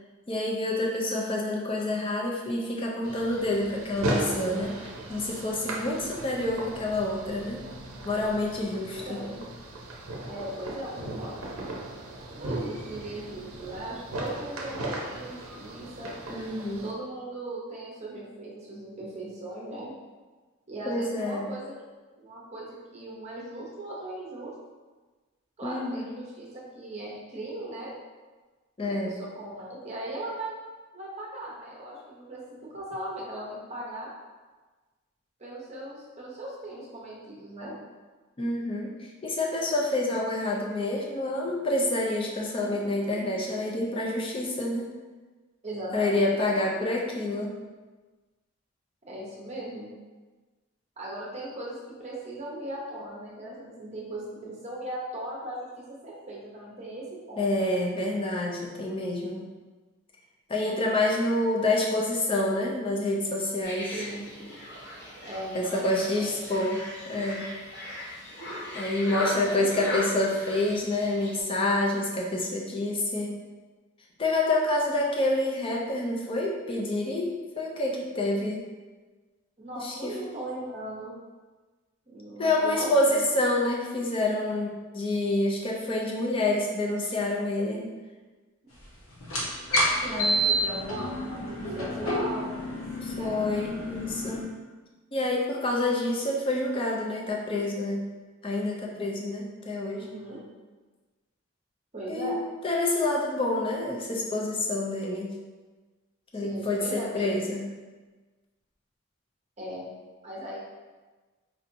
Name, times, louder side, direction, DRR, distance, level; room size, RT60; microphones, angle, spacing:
voice 1, 0.3-7.6 8.0-9.2 16.3-16.9 20.9-21.5 25.6-26.1 28.8-29.2 38.4-44.9 45.9-47.5 57.4-59.5 60.5-63.9 65.5-67.5 68.7-73.4 74.2-78.6 79.8-80.1 82.4-87.9 90.1-90.4 93.0-94.5 95.1-98.0 98.4-100.1 102.1-105.3 106.3-107.7, left 2 dB, 25° left, -1 dB, 0.4 m, -28 dB
sound 1, 3.0-16.9, right 1 dB, 85° right, 0.5 m, -37 dB
voice 2, 8.7-9.4 10.2-11.8 12.3-16.1 16.8-19.9 20.7-21.8 22.2-24.5 25.6-28.0 28.9-30.6 30.9-34.1 35.4-37.7 45.6-46.7 49.1-49.9 51.0-57.7 63.9-64.3 65.2-66.5 69.1-70.0 79.6-81.1 82.1-83.3 90.0-93.4 99.9-100.4 101.9-102.4 106.3-107.3 109.6-109.9 110.2-110.6, right 1 dB, 30° right, -5 dB, 0.7 m, -38 dB
sound 2, 63.6-71.4, equal, 50° left, 1.0 m, -38 dB
sound 3, 89.2-94.4, equal, 90° left, 0.9 m, -29 dB
4.4 x 2.8 x 2.6 m, 1.3 s
head